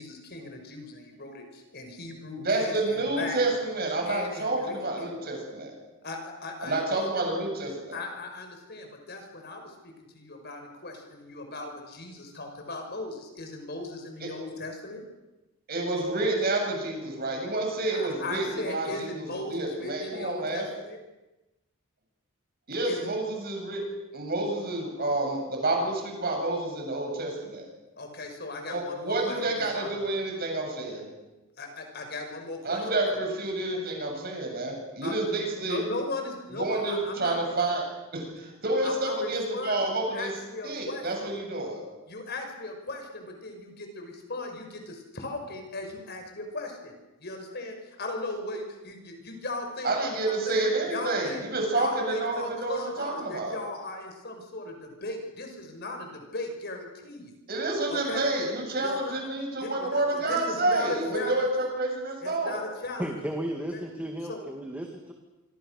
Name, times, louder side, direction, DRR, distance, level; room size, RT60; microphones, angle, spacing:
voice 1, 0.0-3.5 4.1-4.9 6.0-7.0 7.9-15.0 17.9-21.0 22.9-23.1 28.0-29.4 29.7-30.0 31.6-32.8 33.1-33.2 35.0-35.1 35.6-37.5 38.8-41.3 42.1-46.9 47.2-49.9 50.2-50.6 50.9-51.4 51.7-57.3 57.9-58.2 58.8-59.2 59.6-61.4 62.2-63.1 63.7-63.8 64.3-64.4, left 2 dB, 50° left, 4 dB, 5.7 m, -37 dB
voice 2, 2.4-5.7 6.6-8.0 14.2-14.3 15.7-20.7 22.7-23.8 24.1-27.7 28.7-31.1 32.6-35.8 36.6-40.3 40.6-41.8 49.8-53.5 57.5-62.6, right 2 dB, 45° right, 1 dB, 7.7 m, -29 dB
voice 3, 63.0-65.1, equal, 10° right, 2 dB, 2.2 m, -34 dB
26.0 x 25.5 x 6.7 m, 1.0 s
head